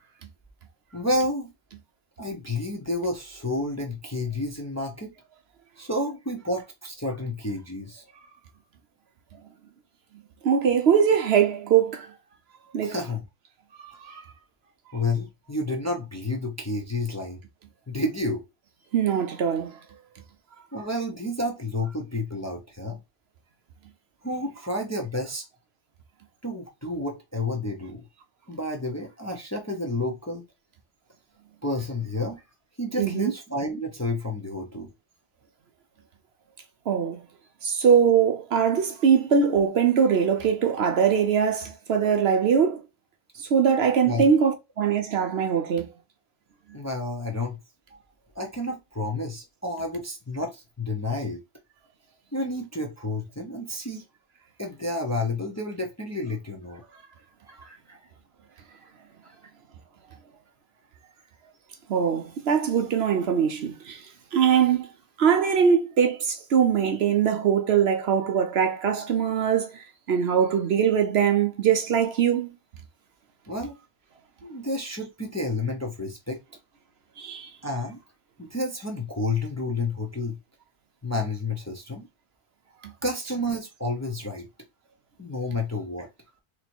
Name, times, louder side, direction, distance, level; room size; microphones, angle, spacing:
voice 1, 0.9-1.5 2.2-5.1 5.8-8.0 12.8-13.2 14.9-17.4 17.9-18.4 20.7-23.0 24.2-25.4 26.4-28.0 28.5-30.4 31.6-32.4 32.8-34.9 44.1-44.4 46.7-47.6 48.3-51.4 52.3-54.0 54.6-56.8 57.5-58.0 59.2-59.3 73.5-73.7 74.4-76.4 77.6-78.0 78.4-80.4 81.0-82.1 83.0-84.5 85.2-86.1, left 2 dB, 15° left, 0.6 m, -30 dB
voice 2, 10.4-12.1 12.7-12.9 13.8-14.2 18.9-19.8 33.0-33.3 36.9-37.2 37.6-42.8 43.4-45.9 61.9-64.0 64.3-64.9 65.2-69.7 70.1-72.5 77.2-77.5 82.8-82.9, right 7 dB, 65° right, 0.8 m, -22 dB
3.1 x 2.9 x 4.2 m
omnidirectional pair, 1.3 m